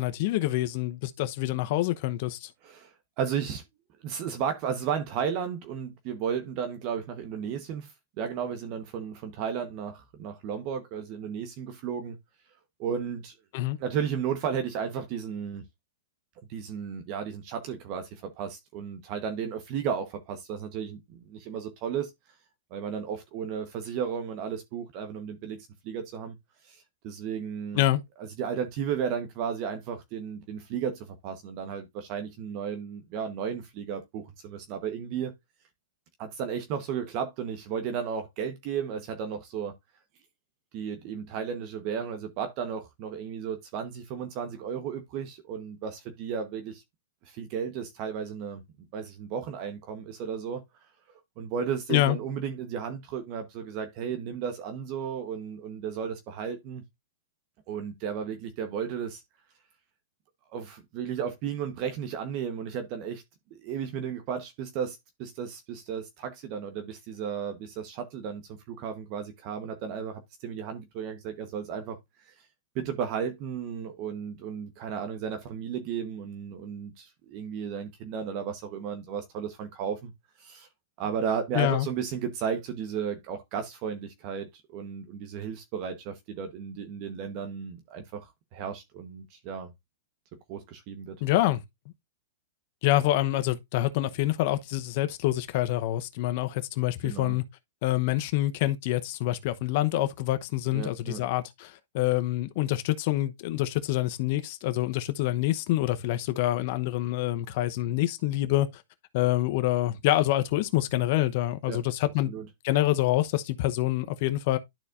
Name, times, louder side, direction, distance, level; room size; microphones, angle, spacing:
voice 1, 0.0-2.5 13.5-13.8 27.7-28.0 51.9-52.2 81.5-81.9 91.2-91.6 92.8-97.4 97.8-108.7 109.1-112.3 112.6-114.6, left 15 dB, 50° left, 0.8 m, -26 dB
voice 2, 2.6-3.6 4.0-12.2 12.8-13.3 13.8-15.6 16.5-22.1 22.7-26.4 26.6-27.8 28.2-35.3 36.2-39.7 40.7-46.8 47.2-48.6 48.9-50.6 51.4-56.8 57.7-59.2 60.5-63.2 63.5-72.0 72.2-72.3 72.7-80.1 80.4-80.7 81.0-89.7 90.5-91.2 97.0-97.4 100.7-101.2 111.7-111.8 112.2-112.5, right 7 dB, 40° right, 1.1 m, -34 dB
12.0 x 4.1 x 2.5 m
hypercardioid pair, 140°, 0 cm